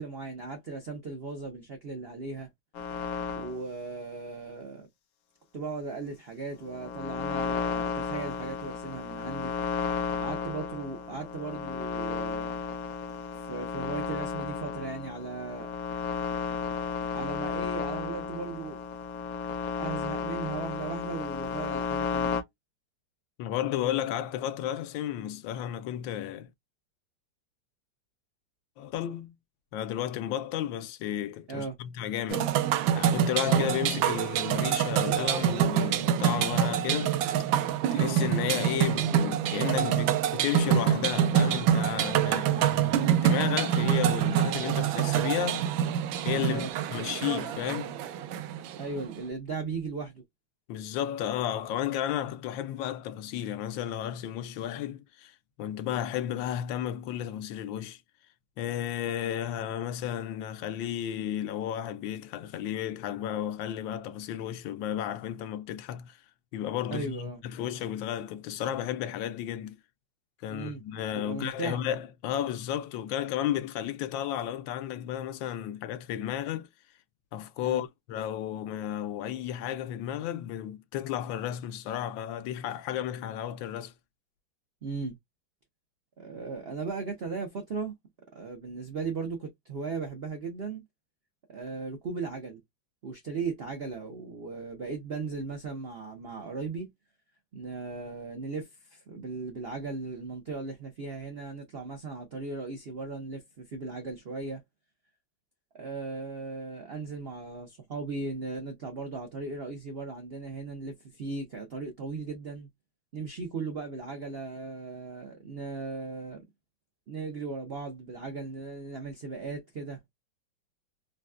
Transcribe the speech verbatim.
معين، قعدت رسمت الفازة بالشكل اللي عليها، وكنت بقعد اقلد حاجات واطلع عنها اتخيل حاجات وارسمها من عندي. قعدت برضه قعدت برضه في في هواية الرسم دي فترة، يعني على على ما ايه على ما بدأت برضه ازهق منها واحدة واحدة واتجه لحاجة تانية. انا برضه بقول لك قعدت فترة ارسم الصراحة. انا كنت مبطل، انا دلوقتي مبطل بس كنت اه مستمتع جامد. كنت الواحد كده بيمسك الريشة والقلم ويقطع الورقة كده، تحس ان هي ايه، كأنك بت- بتمشي لوحدها. فاهم انت؟ دماغك هي والحاجات اللي انت بتحس بيها هي اللي بتمشيك. فاهم؟ ايوه، ال- الابداع بيجي لوحده. بالظبط. اه وكمان كمان انا كنت بحب بقى التفاصيل. يعني مثلا لو ارسم وش واحد، كنت بقى احب بقى اهتم بكل تفاصيل الوش. إيه مثلا اخليه لو هو واحد بيضحك اخليه يضحك بقى، واخلي بقى تفاصيل وشه بقى, بقى عارف انت لما بتضحك يبقى برضه في ايوه اه. حاجات في وشك بتغير. كنت الصراحة بحب الحاجات دي جدا. كان امم آه، تبقى وكانت ممتعة. هواية. اه بالظبط. وكان كمان بتخليك تطلع لو انت عندك بقى مثلا حاجات في دماغك، اه أفكار أو أو أي حاجة في دماغك بتطلع في الرسم الصراحة. فدي ح- حاجة من حلاوة الرسم. امم آه، انا بقى جت عليا فترة، آه، بالنسبة لي برضو كنت هواية بحبها جدا، آه، ركوب العجل. واشتريت عجلة وبقيت بنزل مثلا مع مع قرايبي، ن- نلف بال- بالعجل المنطقة اللي احنا فيها هنا، نطلع مثلا على طريق رئيسي برا نلف فيه بالعجل شوية، آه، انزل مع صحابي ن- نطلع برضو على طريق رئيسي برا عندنا هنا نلف فيه، ك- طريق طويل جدا نمشي كله بقى بالعجلة، ن... نجري ورا بعض بالعجل، ن- نعمل سباقات كده.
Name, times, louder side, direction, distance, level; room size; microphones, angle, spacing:
voice 1, 0.0-2.5 3.4-4.9 5.5-9.5 10.1-12.6 13.4-15.7 17.1-18.8 19.7-22.4 31.5-31.8 46.5-46.7 48.7-50.2 66.9-67.4 70.5-71.8 77.6-77.8 84.8-85.2 86.2-87.9 88.3-90.8 91.5-92.6 93.0-96.9 97.5-104.6 105.7-112.7 113.1-116.4 117.1-120.0, right 4 dB, 70° right, 0.5 m, -37 dB
sound 1, 2.7-3.6 6.6-22.4, left 6 dB, 65° left, 1.0 m, -33 dB
voice 2, 23.4-26.5 28.8-29.3 29.7-37.2 37.9-45.7 46.2-46.6 46.9-48.0 50.7-58.0 58.6-66.2 66.5-69.8 70.4-76.7 77.3-83.9, left 11 dB, 90° left, 1.3 m, -33 dB
sound 2, 32.3-49.1, right 9 dB, 85° right, 1.4 m, -26 dB
3.9 x 2.1 x 2.3 m
omnidirectional pair, 2.0 m